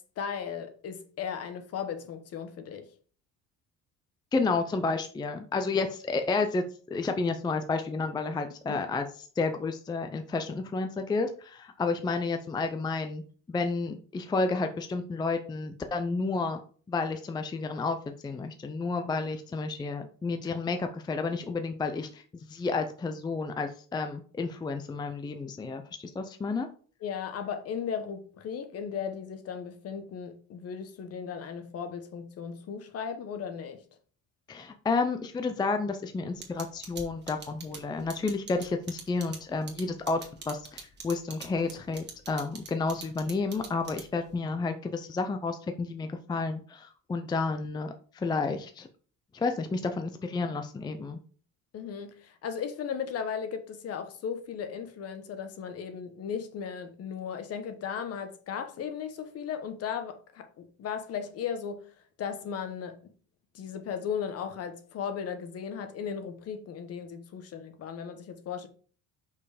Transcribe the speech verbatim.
Style ist eher eine Vorbildsfunktion für dich? Genau, zum Beispiel. Also jetzt, er ist jetzt, ich habe ihn jetzt nur als Beispiel genannt, weil er halt äh, als der größte Fashion-Influencer gilt. Aber ich meine jetzt im Allgemeinen, wenn ich folge halt bestimmten Leuten, dann nur, weil ich zum Beispiel deren Outfit sehen möchte, nur weil ich zum Beispiel mir deren Make-up gefällt, aber nicht unbedingt, weil ich sie als Person, als ähm, Influencer in meinem Leben sehe. Verstehst du, was ich meine? Ja, aber in der Rubrik, in der die sich dann befinden, würdest du denen dann eine Vorbildsfunktion zuschreiben oder nicht? Ähm, ich würde sagen, dass ich mir Inspiration davon hole. Natürlich werde ich jetzt nicht gehen und ähm, jedes Outfit, was Wisdom K trägt, ähm, genauso übernehmen, aber ich werde mir halt gewisse Sachen rauspicken, die mir gefallen und dann äh, vielleicht, ich weiß nicht, mich davon inspirieren lassen eben. Mhm. Also ich finde, mittlerweile gibt es ja auch so viele Influencer, dass man eben nicht mehr nur, ich denke, damals gab es eben nicht so viele und da wa- ka- war es vielleicht eher so, dass man diese Person dann auch als Vorbilder gesehen hat in den Rubriken, in denen sie zuständig waren. Wenn man sich jetzt vorstellt,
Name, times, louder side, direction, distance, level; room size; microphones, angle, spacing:
voice 1, 0.0-2.9 8.7-8.8 27.0-33.8 51.7-61.9 62.2-63.0 63.5-68.7, left 7 dB, 50° left, 1.1 m, -36 dB
voice 2, 4.3-13.2 13.5-16.6 16.9-26.7 34.5-48.9 49.3-51.2, left 3 dB, 15° left, 0.5 m, -31 dB
sound 1, 36.4-44.3, right 6 dB, 35° right, 1.7 m, -43 dB
5.5 x 4.5 x 4.9 m
cardioid pair, 140°, 32 cm